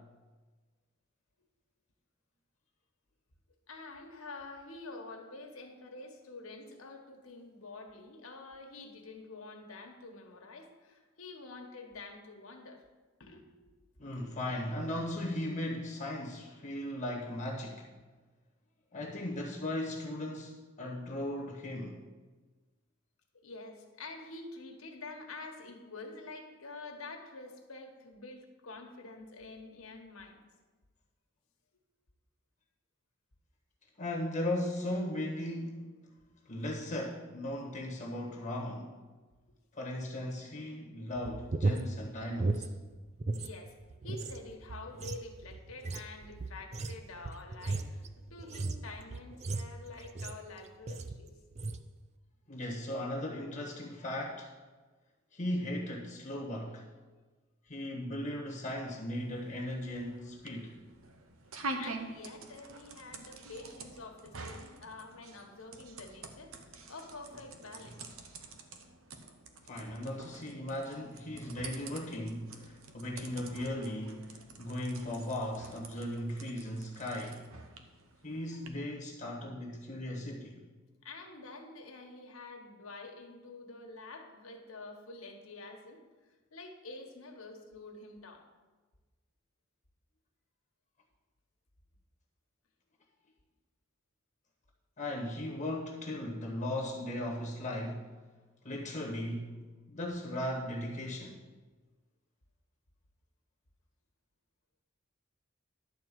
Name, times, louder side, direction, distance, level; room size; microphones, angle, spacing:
voice 1, 3.7-12.9 13.2-13.4 23.4-30.4 43.4-43.7 44.0-48.0 48.3-51.3 61.8-66.5 66.9-68.0 81.0-86.0 86.5-88.4, left 3 dB, 90° left, 1.5 m, -47 dB
voice 2, 14.0-17.9 18.9-22.0 34.0-35.9 36.4-39.0 39.7-42.7 52.5-54.5 55.3-56.8 57.6-60.8 69.6-77.4 78.2-80.6 95.0-98.1 98.6-99.6 99.9-101.4, left 1 dB, 35° left, 1.3 m, -37 dB
sound 1, 41.2-43.5 43.8-50.5 50.9-51.2 51.5-51.9, right 3 dB, 35° right, 0.4 m, -36 dB
sound 2, 59.1-78.7, right 3 dB, 80° right, 1.0 m, -47 dB
11.5 x 4.5 x 7.5 m
head